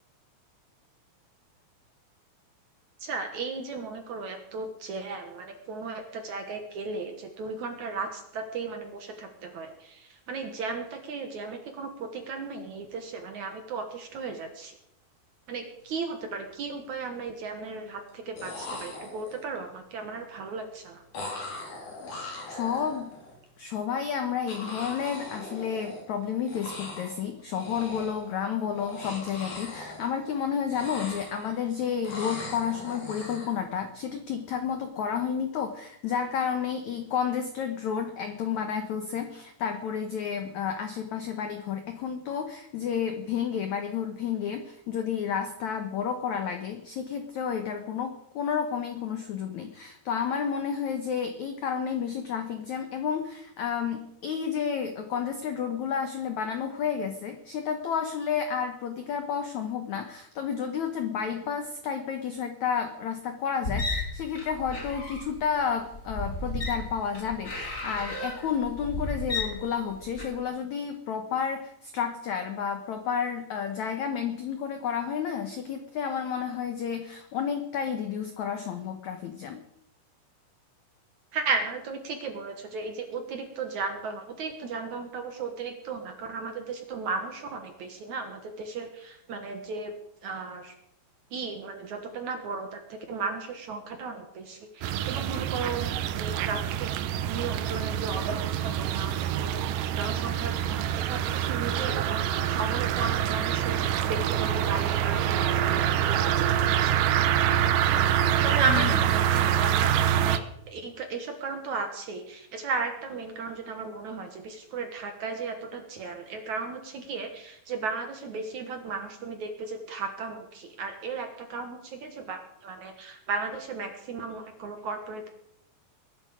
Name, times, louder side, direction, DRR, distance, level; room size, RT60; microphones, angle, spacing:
voice 1, 3.0-14.8 15.5-21.0 81.3-90.7 91.3-96.9 97.2-107.0 108.4-125.3, right 4 dB, 60° right, 6 dB, 2.2 m, -35 dB
sound 1, 15.9-16.1 16.5-17.1 18.1-18.2 18.4-19.6 21.1-23.3 24.5-26.2 26.4-27.2 27.5-28.3 28.7-30.4 30.6-31.7 32.0-33.6, left 2 dB, 50° left, 4.9 m, -40 dB
voice 2, 22.5-23.1 23.6-79.6 108.7-108.9, left 7 dB, 80° left, 7 dB, 1.6 m, -31 dB
sound 2, 63.6-70.2, left 2 dB, 25° left, 2.3 m, -34 dB
sound 3, 94.8-110.4, right 10 dB, 75° right, 2.0 m, -26 dB
21.0 x 12.0 x 5.1 m, 0.76 s
omnidirectional pair, 4.8 m